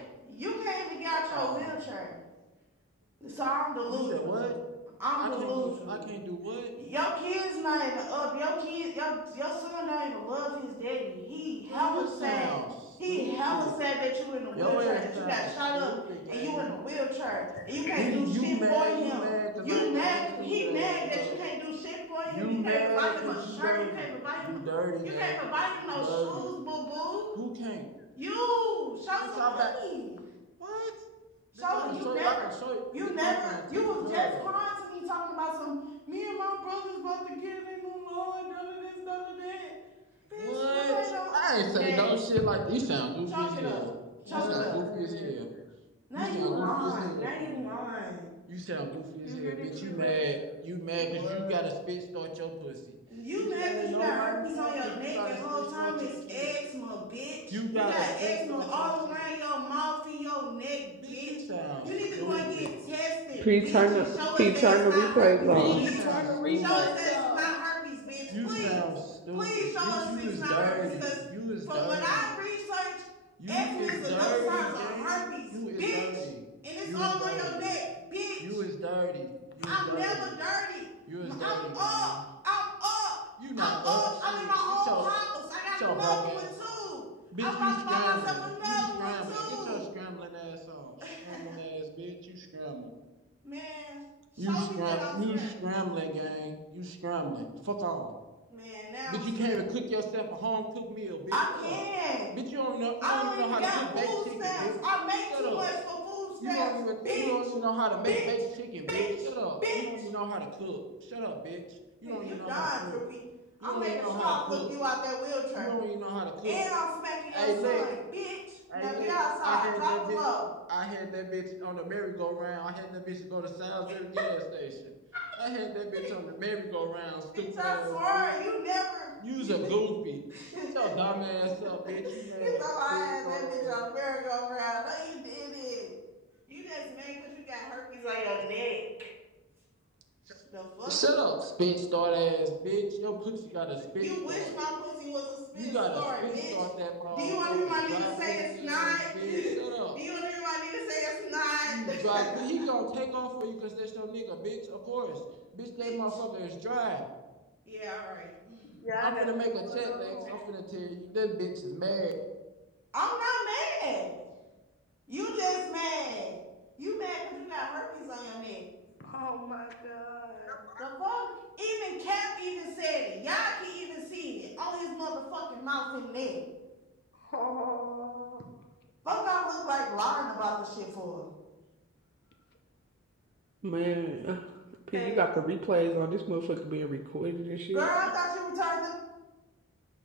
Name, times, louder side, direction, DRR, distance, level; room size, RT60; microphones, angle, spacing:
voice 1, 0.0-2.2 3.2-4.5 5.0-6.1 6.8-12.6 13.0-15.9 16.3-19.3 19.6-24.6 25.0-27.3 28.2-30.2 31.5-32.5 32.9-35.7 36.1-39.7 40.3-41.3 41.7-42.1 43.3-43.9 44.3-44.8 46.1-48.3 53.1-61.3 61.8-66.0 66.6-68.8 69.3-70.7 71.0-71.2 71.7-73.0 73.5-75.5 75.8-76.3 76.6-77.9 78.1-78.6 79.7-80.9 81.2-82.1 82.4-83.2 83.6-87.1 87.4-89.9 91.0-91.6 93.4-94.0 94.4-95.7 98.5-99.6 101.3-102.3 103.0-106.7 107.0-107.3 108.1-108.3 108.9-109.1 109.6-110.1 112.0-113.2 113.6-115.7 116.4-120.5 125.1-125.3 126.0-126.1 127.6-129.1 129.4-129.7 130.3-130.9 132.4-135.9 136.5-139.1 140.5-141.0 144.0-146.5 147.1-149.6 150.0-152.4 155.8-155.9 157.7-158.6 160.4-160.5 162.9-164.1 165.1-166.4 166.8-168.6 170.8-171.3 171.6-176.4 179.0-181.3 187.7-188.9, equal, 10° right, -3 dB, 1.4 m, -33 dB
voice 2, 1.1-1.8 3.9-4.5 5.2-6.7 11.7-12.7 13.1-13.7 14.5-16.7 18.0-21.4 22.3-24.1 24.4-25.4 25.8-26.5 27.4-27.9 29.4-29.7 30.6-30.9 31.5-34.5 40.4-41.0 41.3-43.9 44.3-45.5 46.1-47.6 48.5-52.8 53.4-56.5 57.5-59.2 61.0-61.9 62.2-62.7 65.5-66.9 68.3-72.3 73.4-75.2 75.5-76.4 76.8-77.6 78.4-80.3 81.1-82.2 83.4-84.5 84.9-85.0 85.8-86.8 87.3-92.9 94.4-98.1 99.1-101.8 102.3-104.8 105.3-105.7 106.4-111.6 112.0-113.0 113.6-114.7 115.6-116.6 117.3-117.8 118.7-119.1 119.4-120.2 120.7-124.9 125.4-128.3 129.2-130.2 130.5-132.6 132.9-133.7 140.3-140.4 140.9-144.5 145.5-150.0 151.7-155.2 155.5-157.0 159.0-162.1, right 2 dB, 65° right, 5 dB, 1.0 m, -33 dB
voice 3, 13.5-13.9 17.5-18.0 44.2-45.3 46.4-47.0 49.2-50.2 51.1-51.7 62.1-62.2 65.5-67.6 68.2-68.7 73.9-74.0 79.6-79.7 158.6-159.3 159.6-160.3 169.0-170.9 177.2-178.5 184.9-185.4, left 3 dB, 50° left, 5 dB, 1.0 m, -34 dB
voice 4, 63.4-64.1 64.4-65.8 183.6-184.5 184.9-187.9, right 4 dB, 35° right, 5 dB, 0.3 m, -26 dB
10.5 x 3.7 x 6.4 m, 1.1 s
head